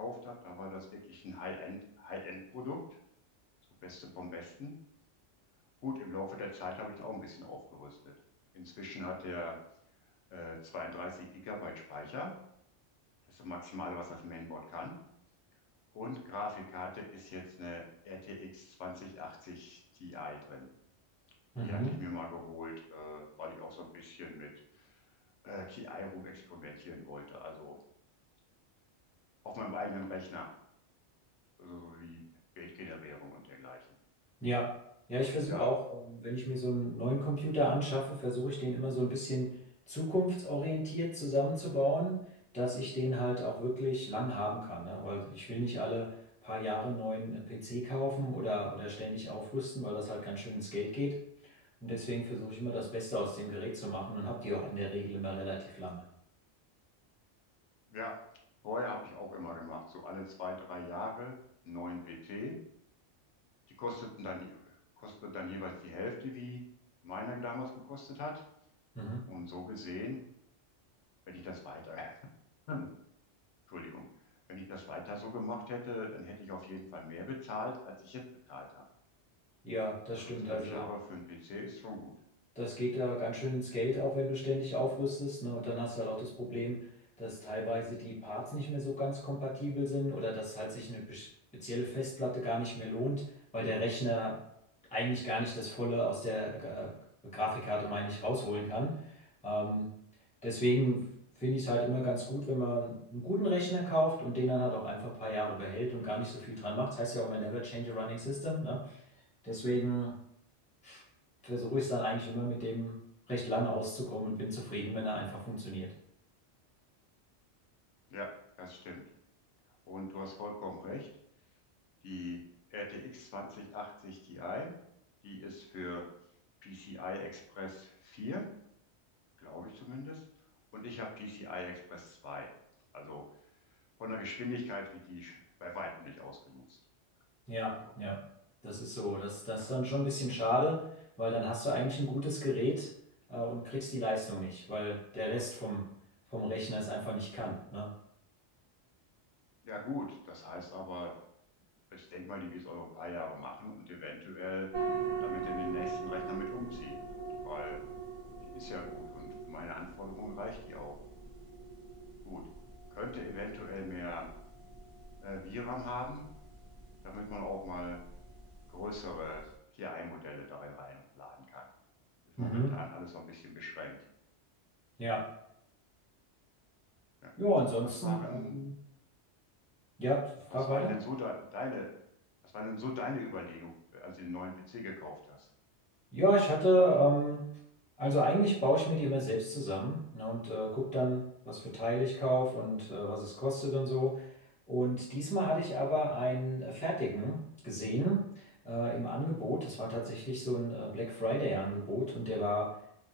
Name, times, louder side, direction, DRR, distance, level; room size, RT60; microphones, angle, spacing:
voice 1, 0.0-2.8 3.8-4.7 5.8-8.1 8.5-9.6 10.3-12.3 13.3-15.0 15.9-20.7 21.6-24.9 25.4-27.8 29.4-30.5 31.6-32.2 32.6-33.8 35.2-35.7 57.9-58.1 58.6-61.4 61.6-62.6 63.8-66.6 67.0-68.4 69.3-70.2 71.3-72.2 72.7-72.9 73.7-74.0 74.5-78.2 78.5-78.8 80.2-82.1 118.1-118.3 118.6-119.0 119.9-121.1 122.0-122.4 122.7-124.7 125.2-126.1 126.6-128.5 129.4-130.2 130.7-132.5 132.9-133.2 134.0-136.8 137.8-137.9 149.6-151.2 151.9-154.7 155.2-157.0 157.4-157.8 158.5-160.9 162.2-162.4 162.9-164.3 165.2-166.3 167.0-168.0 168.7-169.4 169.7-171.6 172.3-174.0 177.2-177.3 177.8-178.5 180.5-181.9 182.5-185.5, left 2 dB, 85° left, 1 dB, 0.9 m, -42 dB
voice 2, 21.5-22.0 34.4-34.7 35.1-39.5 39.9-42.2 42.5-46.1 46.4-51.1 51.4-56.0 68.9-69.2 79.6-80.8 82.6-86.8 87.2-91.3 91.6-93.2 93.5-94.4 94.9-96.9 97.3-99.0 99.4-99.9 100.4-101.0 101.4-109.0 109.4-110.1 110.8-111.0 111.4-112.9 113.3-115.9 137.5-138.2 138.6-140.8 141.2-142.9 143.3-145.8 146.3-147.9 172.4-172.7 175.0-175.2 177.4-178.7 180.0-180.2 180.5-180.9 186.1-187.5 188.0-194.3 194.7-202.7, equal, 5° left, -7 dB, 0.7 m, -33 dB
sound 1, 154.7-169.5, right 5 dB, 60° right, 0.3 m, -42 dB
2.8 x 2.4 x 2.6 m, 0.71 s
omnidirectional pair, 1.2 m